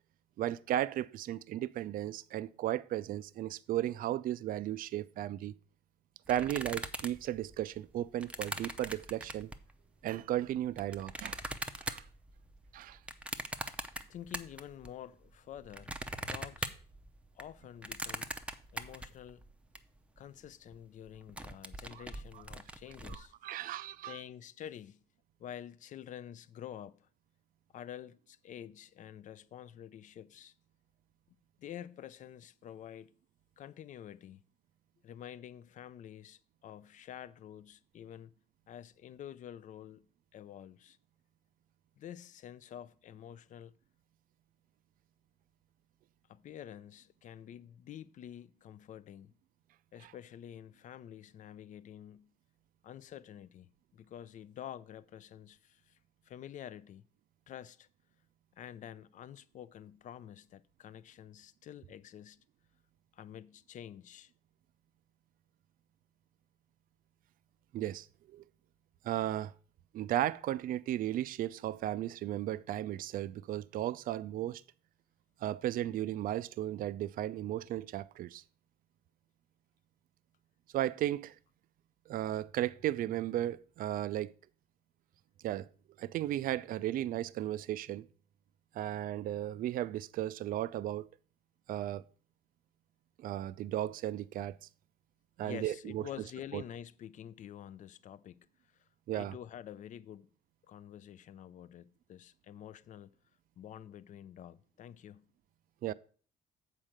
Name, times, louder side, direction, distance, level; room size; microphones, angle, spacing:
voice 1, 0.4-5.6 6.3-9.5 10.0-11.4 11.8-12.0 12.7-13.0 21.9-22.0 23.1-24.2 67.7-68.4 69.0-69.5 69.9-74.6 75.4-78.4 80.7-81.3 82.1-84.3 85.4-85.7 86.0-88.0 88.7-91.1 91.7-92.0 93.2-94.6 95.4-96.0 96.5-96.6 99.1-99.3 105.8-105.9, right 13 dB, 55° right, 0.4 m, -35 dB
sound 1, 6.3-9.7 10.4-14.9 15.2-19.8 20.2-20.3 20.5-20.8 21.1-23.2, right 1 dB, 5° right, 0.6 m, -42 dB
voice 2, 14.1-16.7 17.3-18.3 18.7-19.5 20.2-23.7 24.1-25.0 25.4-27.1 27.7-30.5 31.6-33.1 33.6-34.4 35.0-38.3 38.7-40.0 40.3-41.0 42.0-43.7 46.3-49.3 49.9-52.3 52.8-53.7 53.9-56.0 56.2-57.0 57.5-57.9 58.5-62.4 63.1-64.3 95.4-98.5 98.7-100.3 100.7-103.1 103.6-105.3, left 10 dB, 50° left, 0.5 m, -48 dB
7.4 x 4.5 x 6.4 m
cardioid pair, 110°, 17 cm